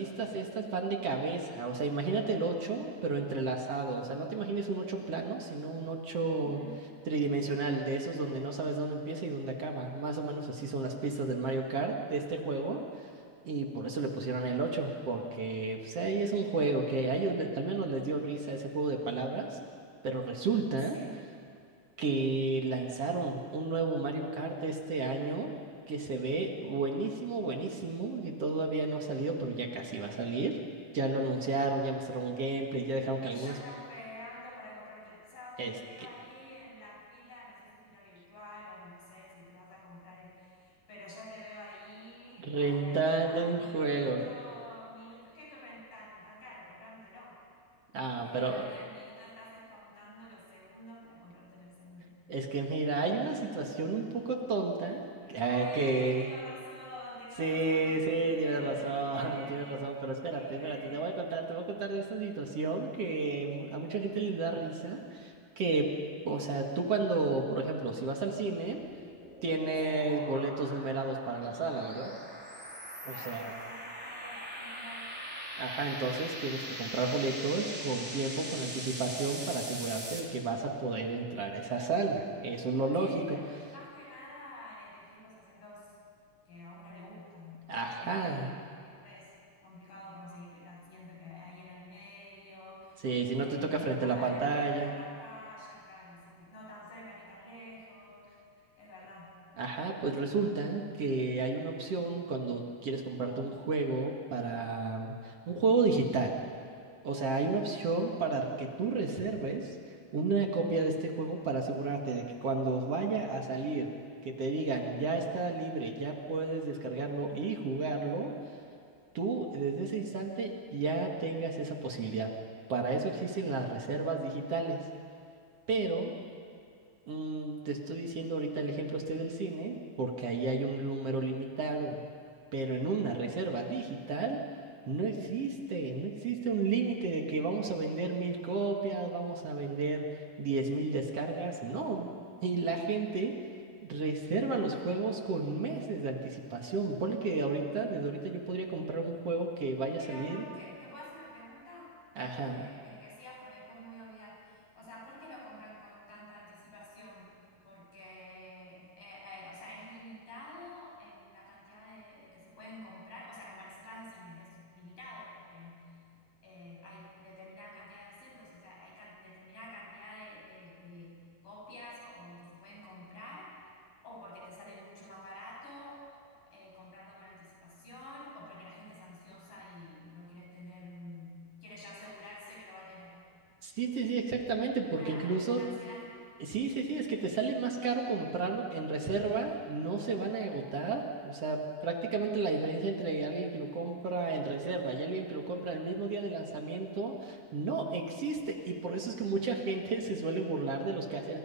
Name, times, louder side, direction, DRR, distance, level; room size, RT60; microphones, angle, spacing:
voice 1, 0.0-6.6 7.1-13.1 13.4-19.6 20.0-21.0 22.0-25.5 25.9-30.6 30.9-33.5 35.6-35.7 42.4-44.2 47.9-48.7 52.3-55.0 55.3-56.3 57.4-65.9 66.2-68.8 69.4-72.2 73.0-73.5 75.6-83.4 87.7-88.6 93.0-95.0 99.6-106.3 107.0-109.8 110.1-113.9 114.2-118.3 119.1-122.3 122.7-124.8 125.7-126.1 127.1-132.0 132.5-134.4 134.9-140.1 140.4-142.1 142.4-143.3 143.8-150.4 152.2-152.7 183.6-185.6 186.4-201.4, right 3 dB, 50° right, 2 dB, 2.7 m, -32 dB
voice 2, 6.4-6.7 20.9-21.1 33.2-47.4 48.2-52.2 55.2-59.9 60.2-61.1 69.8-70.1 73.1-75.2 83.0-85.9 86.5-89.4 89.6-99.4 114.7-115.0 150.0-152.0 152.2-157.3 157.6-166.0 166.4-173.5 174.0-176.1 176.5-183.2 184.9-186.2, left 1 dB, 85° left, -4 dB, 9.2 m, -49 dB
sound 1, 68.2-80.2, equal, 5° right, 3.3 m, -42 dB
29.5 x 26.0 x 5.6 m, 2.4 s
omnidirectional pair, 3.8 m